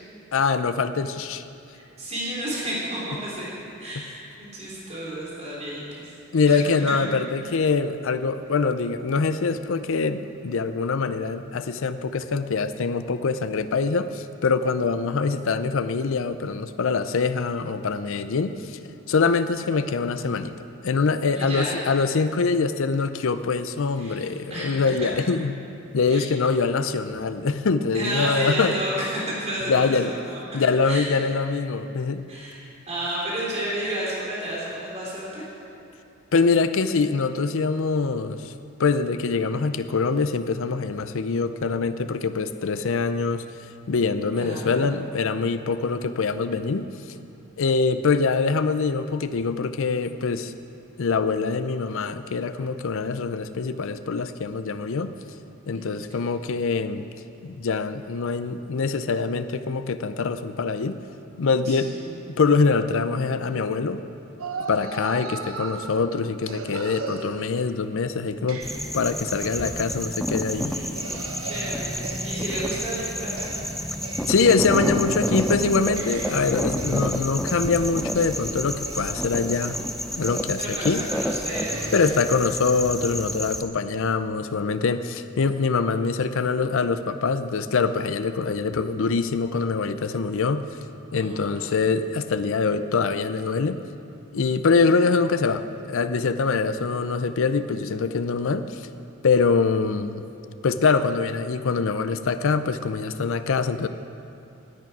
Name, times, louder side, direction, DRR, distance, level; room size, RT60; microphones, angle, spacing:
voice 1, 0.3-1.4 6.3-18.8 19.1-20.5 20.8-25.6 25.9-28.8 29.7-30.1 30.5-32.2 36.3-38.5 38.8-43.4 43.9-46.9 47.6-50.5 51.0-55.1 55.7-57.0 57.4-61.0 61.4-61.9 62.3-64.0 64.7-68.6 68.9-70.8 74.3-79.7 80.1-81.0 81.9-90.7 91.1-93.8 94.3-98.9 99.2-100.2 100.6-103.9, left 4 dB, 65° left, 11 dB, 0.5 m, -24 dB
voice 2, 2.0-3.5 3.8-6.1 6.4-7.0 21.3-21.9 24.0-24.2 24.5-24.7 26.1-26.3 27.9-30.4 30.8-31.1 32.3-32.6 32.9-35.4 44.3-45.0 55.7-56.0 61.6-62.1 70.5-70.9 71.4-73.5 80.6-81.9 91.2-91.8, right 1 dB, 30° right, -6 dB, 3.4 m, -31 dB
sound 1, 64.4-67.9 68.5-70.5 71.0-82.2, right 4 dB, 75° right, 1.1 m, -39 dB
sound 2, 68.6-83.6, equal, ahead, 0.6 m, -29 dB
10.5 x 8.6 x 9.2 m, 2.6 s
head